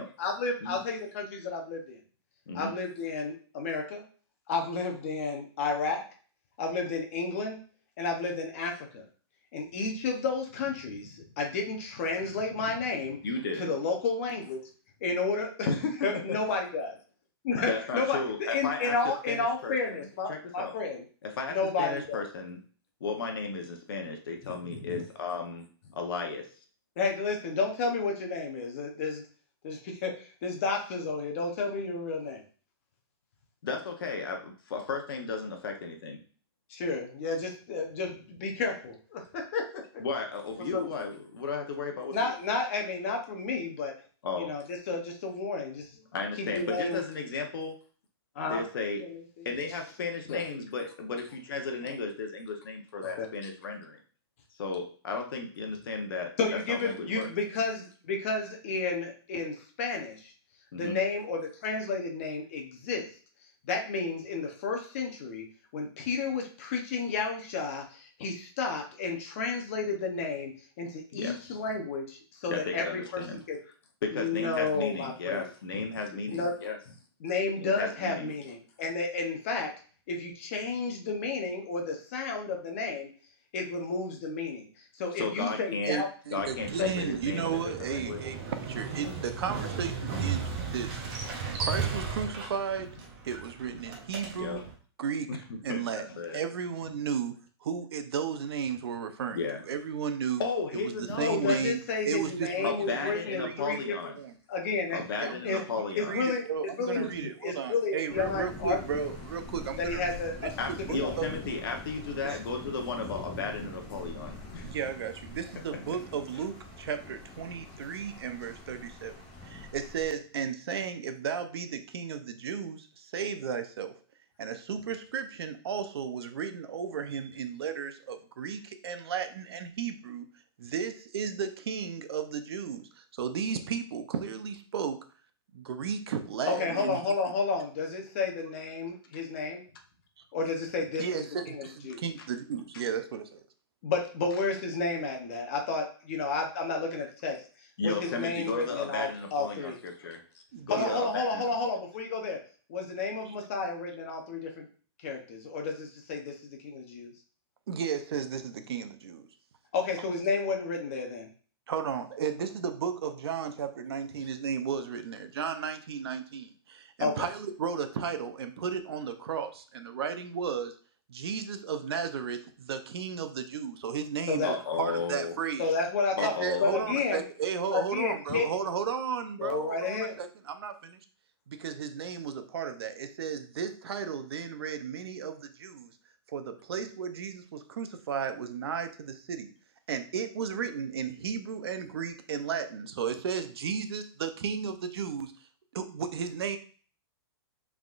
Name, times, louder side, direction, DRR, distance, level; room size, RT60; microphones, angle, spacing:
voice 1, 0.0-2.0 2.5-4.0 4.5-6.0 6.6-7.6 8.0-9.0 9.5-13.2 13.6-14.6 15.0-15.7 16.0-17.0 17.4-21.0 21.5-22.2 24.6-25.0 27.0-29.2 29.6-32.4 36.7-39.6 40.7-40.8 42.1-43.9 44.4-45.9 46.4-47.0 48.4-48.6 49.0-49.5 50.3-50.4 53.0-53.3 56.4-60.3 60.8-63.1 63.7-65.5 65.7-70.5 70.8-73.6 74.1-75.4 75.7-75.8 76.3-76.5 77.2-79.7 80.1-83.1 83.5-84.7 85.0-86.1 86.8-86.9 89.0-89.1 101.2-103.9 104.5-105.0 105.4-105.6 106.0-107.0 107.4-109.1 109.8-110.5 111.0-111.2 136.5-139.6 140.3-142.0 143.8-147.4 147.8-149.8 150.7-152.4 152.7-154.7 155.0-157.1 159.7-161.3 167.0-167.3 174.3-174.5 175.6-176.3 176.6-177.2 177.7-178.5 179.4-180.2, left 4 dB, 30° left, 2 dB, 0.8 m, -31 dB
voice 2, 13.2-13.7 15.7-15.9 16.3-16.4 17.6-19.0 19.3-20.8 21.2-22.6 23.0-25.7 25.9-26.5 33.6-36.2 40.0-42.3 44.2-44.5 46.1-47.8 48.5-49.0 49.4-54.0 54.6-56.3 56.7-57.3 60.7-61.0 71.1-71.5 72.5-73.4 74.0-76.8 77.6-78.3 85.1-86.0 86.3-88.2 94.3-94.6 95.3-96.4 99.3-99.6 100.4-101.7 102.6-104.2 104.9-106.2 107.0-107.1 110.6-114.7 147.8-150.2 150.6-151.5 174.4-175.3 176.2-177.0, left 4 dB, 55° left, 3 dB, 0.9 m, -34 dB
voice 3, 85.8-91.0 91.5-92.9 93.2-94.6 95.0-95.3 95.6-96.0 96.3-97.3 97.6-100.4 100.8-101.8 102.1-103.8 104.2-104.3 105.2-105.6 106.1-110.0 110.4-110.5 110.9-111.3 112.2-112.4 114.6-119.1 119.4-123.9 124.4-130.3 130.6-135.0 135.5-137.0 141.0-143.4 150.5-151.0 157.7-159.3 161.7-170.7 171.1-175.6 176.2-181.0 181.5-185.9 186.3-189.5 189.9-195.3 195.7-196.6, right 7 dB, 65° right, 8 dB, 0.7 m, -34 dB
Motorcycle, 86.4-94.7, right 5 dB, 20° right, 0.6 m, -36 dB
sound 1, 108.1-120.1, left 2 dB, 10° left, 2.1 m, -44 dB
5.9 x 3.6 x 2.5 m, 0.41 s
hypercardioid pair, 180°, 14 cm